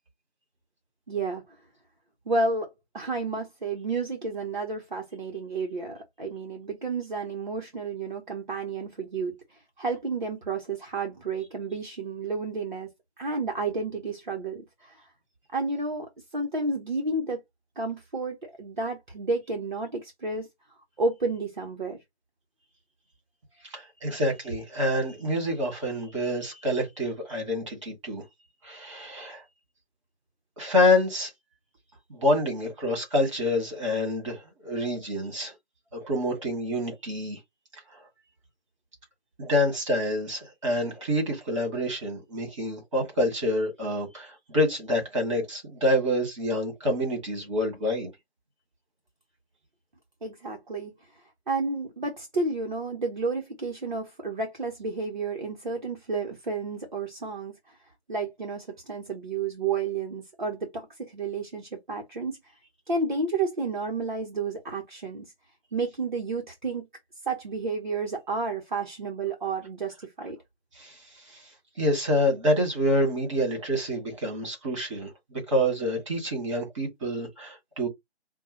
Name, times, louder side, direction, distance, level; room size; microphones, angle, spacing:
voice 1, 1.1-1.4 2.3-2.7 2.9-12.9 13.2-15.1 15.5-17.4 17.8-20.5 21.0-22.0 50.2-50.9 51.5-57.8 58.1-62.4 62.9-65.3 65.7-66.9 67.3-70.4, right 3 dB, 45° right, 1.0 m, -31 dB
voice 2, 23.7-28.2 28.6-29.4 30.6-31.3 32.1-35.5 35.9-37.4 39.4-48.1 70.8-71.0 71.3-71.4 71.8-77.9, left 1 dB, 30° right, 1.9 m, -27 dB
5.2 x 2.4 x 2.8 m
figure-of-eight pair, 155°, 32 cm